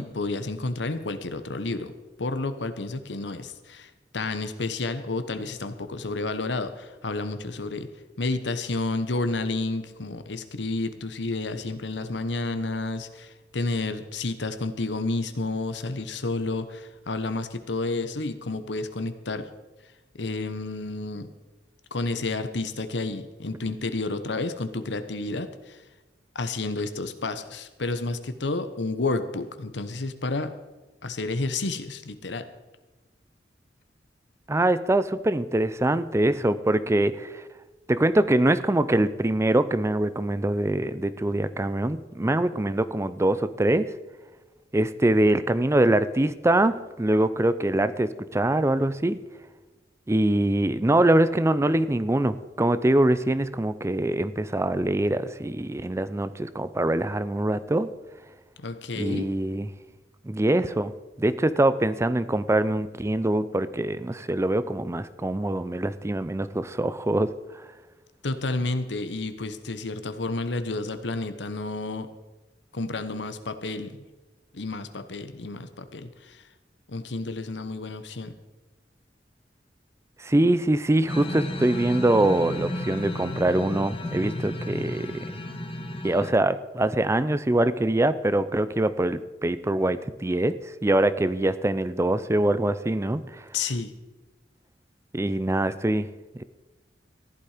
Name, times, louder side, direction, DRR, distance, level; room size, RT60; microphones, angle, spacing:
voice 1, 0.0-1.9 2.2-7.9 8.2-19.5 20.2-21.3 21.9-25.8 26.3-30.5 31.0-32.5 58.6-59.3 68.2-72.1 72.7-74.1 74.5-76.4 76.9-78.4 93.5-93.9, left 3 dB, 80° left, 11 dB, 1.1 m, -30 dB
voice 2, 34.5-37.4 37.9-43.9 44.7-49.2 50.1-57.9 59.0-59.7 60.2-60.9 61.2-67.3 80.2-85.1 86.0-93.4 95.1-96.1 96.4-96.5, right 1 dB, 15° right, 14 dB, 0.5 m, -23 dB
sound 1, 81.1-86.3, left 1 dB, 30° left, 1.4 m, -33 dB
15.0 x 11.0 x 5.0 m, 1.2 s
head